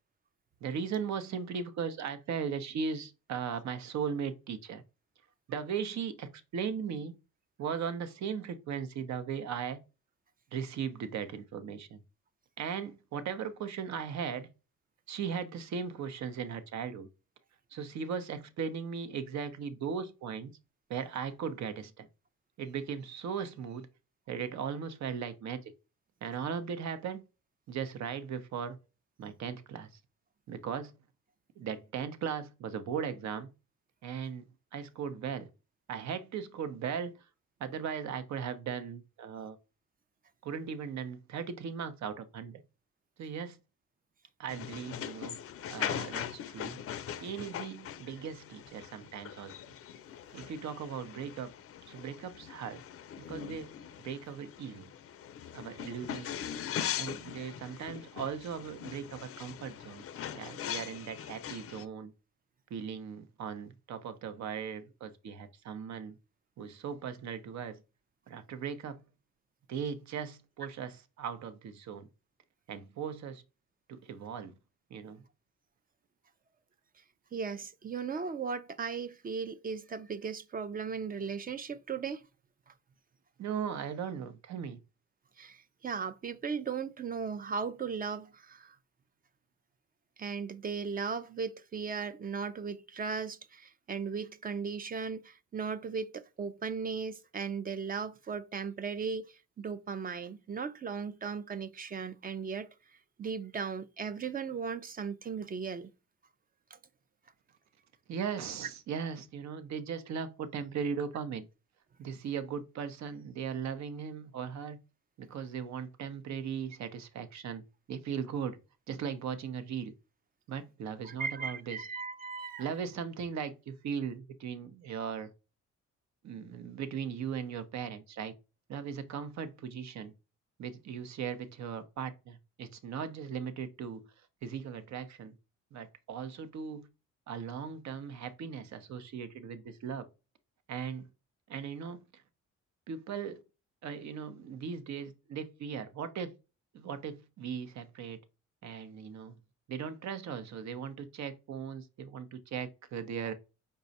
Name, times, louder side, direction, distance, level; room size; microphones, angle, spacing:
voice 1, 0.6-4.8 5.5-7.1 7.6-9.8 10.5-12.0 12.6-14.5 15.1-17.1 17.7-20.5 20.9-22.1 22.6-23.9 24.3-25.7 26.2-27.2 27.7-28.8 29.2-29.9 30.5-30.9 31.6-33.5 34.0-34.5 34.7-35.5 35.9-37.1 37.6-39.6 40.4-42.6 43.2-43.6 44.4-45.4 45.7-46.8 47.2-49.5 50.3-51.5 51.9-52.8 53.2-53.7 54.0-54.9 55.5-56.3 57.0-60.0 60.3-62.1 62.7-66.2 66.6-67.8 68.3-69.0 69.7-72.1 72.7-73.4 73.9-74.5 74.9-75.2 83.4-84.8 108.1-111.5 112.0-114.8 115.2-117.6 117.9-118.6 118.9-119.9 120.5-121.8 122.6-125.3 126.2-128.3 128.7-130.1 130.6-134.0 134.4-135.4 135.7-136.9 137.3-140.1 140.7-141.1 141.5-142.0 142.9-143.4 143.8-146.3 146.7-148.2 148.6-149.3 149.7-153.3, right 7 dB, 65° right, 0.8 m, -38 dB
sound 1, 44.5-61.8, left 9 dB, 50° left, 0.5 m, -41 dB
voice 2, 77.3-82.2 82.7-82.8 85.4-88.8 90.2-102.7 103.2-105.9 106.7-106.8 121.0-122.7, right 5 dB, 30° right, 0.5 m, -37 dB
5.3 x 2.3 x 4.0 m
cardioid pair, 90°, 30 cm